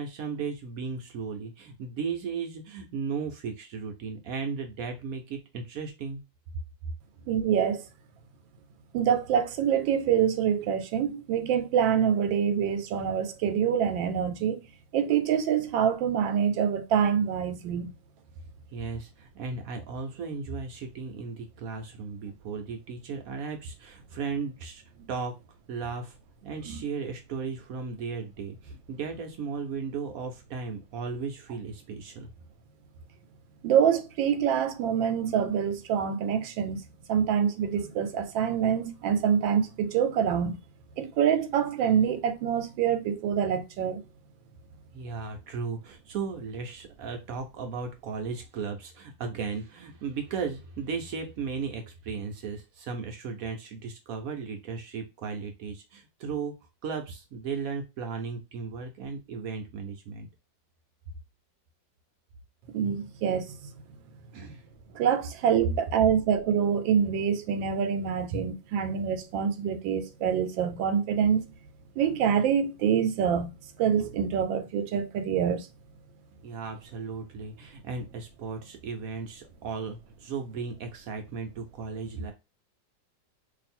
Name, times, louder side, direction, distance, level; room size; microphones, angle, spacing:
voice 1, 0.0-6.2 18.7-24.8 25.1-25.3 25.7-26.2 26.4-32.3 44.9-56.5 56.8-60.3 64.3-64.6 76.4-82.3, right 5 dB, 70° right, 0.9 m, -36 dB
voice 2, 7.3-7.8 8.9-14.6 14.9-17.9 26.7-26.8 33.6-36.8 37.1-40.6 41.0-44.0 62.7-63.6 64.9-71.4 72.0-75.7, right 8 dB, 85° right, 1.3 m, -26 dB
2.8 x 2.6 x 4.2 m
omnidirectional pair, 2.0 m